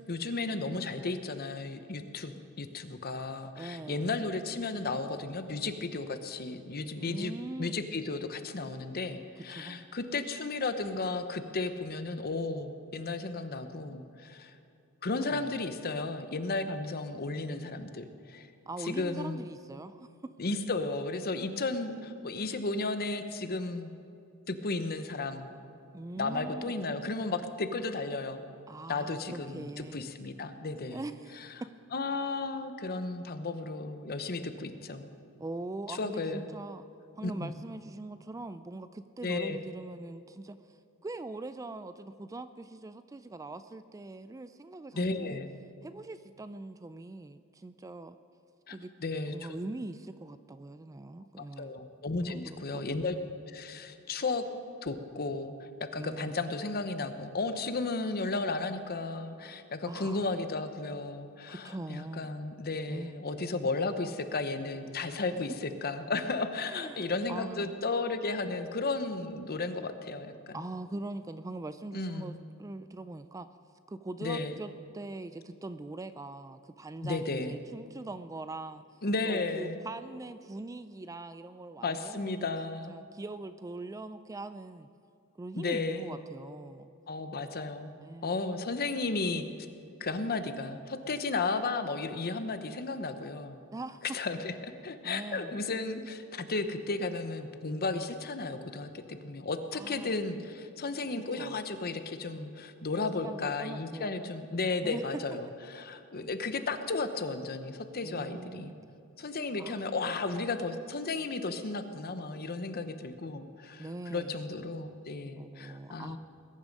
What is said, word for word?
요즘에는 너무 잘 돼 있잖아요. 유튜브, 유튜브가. 어. 옛날 노래 치면은 나오거든요. 뮤직비디오 같이. 뮤직, 뮤직, 음. 뮤직비디오도 같이 나오는데, 그쵸. 그때 춤이라든가 그때 보면은, 오, 옛날 생각나고, 그런 사람들이 있어요. 옛날 감성 올리는 사람들. 아, 올리는 사람들이 지금 있어요? 있어요. 그래서 이천이십오 년에 지금 듣고 있는 사람, 나 말고 또 음. 있나요? 그러면 막 댓글도 달려요. 나도 아, 지금 듣고 그렇게. 있습니다. 네네. 아, 그런 방법으로 열심히 듣고 있죠. 오, 아, 근데 추억을. 진짜 방금 말씀해 음. 주신 것처럼 뭔가 그때 노래를 네. 들으면은 진짜 꽤 오래전 어쨌든 고등학교 시절 서태지가 나왔을 때를 생각을 다시 네. 해보실 수 있다는 점이 진짜 되게 네. 뭔가 저, 의미 있을 것 같다고 해야 되나요? 그냥 맞아요. 너무 재밌고요. 그렇게. 옛날 추억 돋고 약간 그 반장도 생각이 나고 어 지금은 연락을 안 하니까 약간 궁금하기도 아, 하고요. 그쵸. 약간 네 네. 어디서 뭘 하고 있을까 얘는 잘 살고 있을까 이런 생각도 아, 떠오르게 하는 그런 노래인 것 같아요. 약간 아, 그러니까요. 방금 말씀 주신 음 거를 들어보니까 그 고등학교 네 때 이제 듣던 노래가 그 반장이 이제 네네 춤추던 거랑 또 그 네 반의 분위기랑 이런 걸 완전히 진짜 맞습니다. 기억을 돌려놓게 하는 그런 힘이 있는 것 네. 같아요. 어 맞아요. 어 네. 선생님이 그 한마디가 "서태지 나와봐." 뭐 이, 이 한마디 생각나고요. 그다음에 네. 무슨 다들 그때 가면은 공부하기 싫잖아요. 고등학교 때 보면 아, 어떻게든 선생님 그쵸. 꼬셔가지고 이렇게 좀 시간도 놀아볼까 이 시간을 좀 떠나고. 네네 맞아요. 근데 그게 딱 좋았죠. 완전히 서태지와 아이들이 음. 선생님이 이렇게 하면 아, 와 우리가 더 선생님이 더 신났구나 막 이런 생각이 들고 그럴 네. 정도로 네. 어, 아 아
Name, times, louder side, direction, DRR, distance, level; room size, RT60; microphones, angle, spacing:
voice 1, 0.0-7.3 7.6-14.5 15.0-18.5 18.8-19.4 20.4-23.9 24.5-25.5 26.2-28.4 28.9-31.0 31.9-35.1 35.9-36.5 37.2-37.5 39.2-39.6 44.9-45.5 48.7-48.8 49.0-49.6 51.6-53.2 53.5-54.4 54.8-70.6 71.9-72.4 74.2-74.6 77.0-77.6 79.0-79.8 81.8-83.0 85.6-86.1 87.1-87.9 88.2-89.4 90.0-93.6 94.1-108.7 109.2-116.2, left 3 dB, 45° left, 9 dB, 0.9 m, -34 dB
voice 2, 3.5-4.1 7.0-7.8 9.5-9.9 15.3-15.5 18.7-20.3 25.9-26.7 28.7-30.2 30.9-31.7 35.4-36.9 37.1-45.4 45.8-48.2 48.7-48.9 49.3-51.7 52.3-53.1 56.0-56.4 59.8-60.3 61.5-62.4 62.9-63.2 66.7-67.8 70.5-73.5 73.9-78.8 79.2-84.9 85.4-86.9 88.0-88.4 93.7-94.1 95.0-95.6 99.7-100.2 101.3-101.6 103.2-104.3 104.8-105.2 108.0-108.8 109.2-109.3 109.6-109.8 113.8-114.4 115.4-116.2, right 2 dB, 15° right, 12 dB, 0.3 m, -42 dB
20.5 x 10.5 x 5.3 m, 2.6 s
head